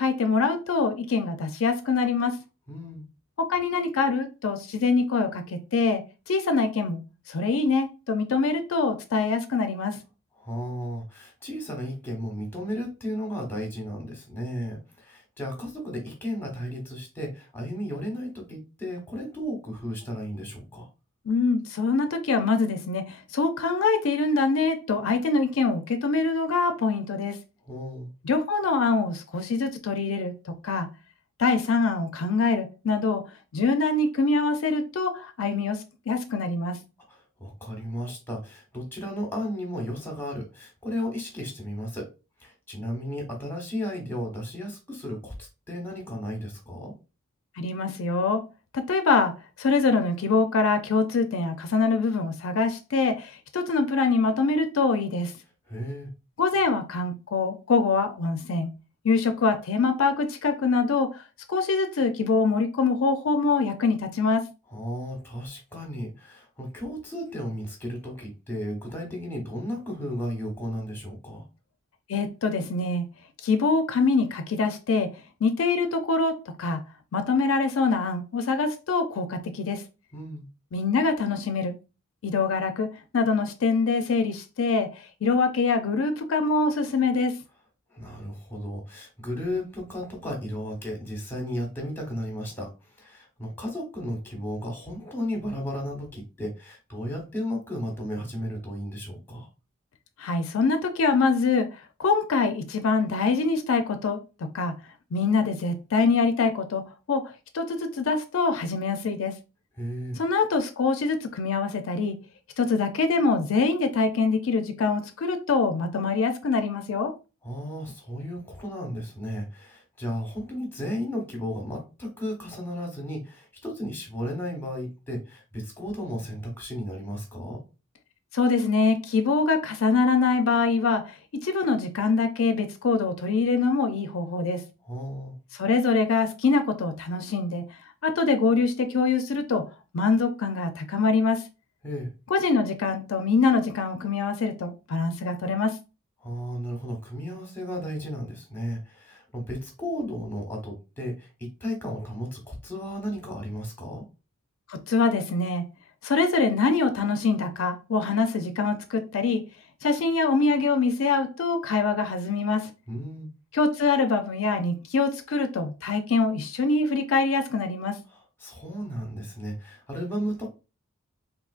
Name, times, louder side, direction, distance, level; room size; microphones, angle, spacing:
voice 1, 0.0-2.4 3.4-10.0 21.3-27.4 28.2-30.9 31.4-33.3 33.5-36.8 47.6-48.4 48.7-55.3 56.4-58.7 59.0-61.2 61.5-64.5 72.1-73.1 73.4-75.1 75.4-76.8 77.1-79.8 80.7-81.8 82.2-87.4 100.2-104.7 105.1-109.4 110.1-112.2 112.6-117.1 128.3-131.1 131.4-134.6 135.5-137.6 138.0-139.7 139.9-141.4 142.3-145.8 154.7-155.6 156.0-159.4 159.8-162.7 163.5-168.0, left 4 dB, 75° left, 0.4 m, -24 dB
voice 2, 2.7-3.0 10.4-20.9 27.7-28.1 37.1-42.1 42.4-46.9 55.7-56.1 64.7-71.4 80.1-80.5 87.9-99.5 109.8-110.2 117.4-127.6 134.8-135.4 141.8-142.1 146.2-154.0 162.9-163.3 168.1-170.5, equal, 10° left, 0.9 m, -34 dB
3.7 x 2.7 x 2.4 m
head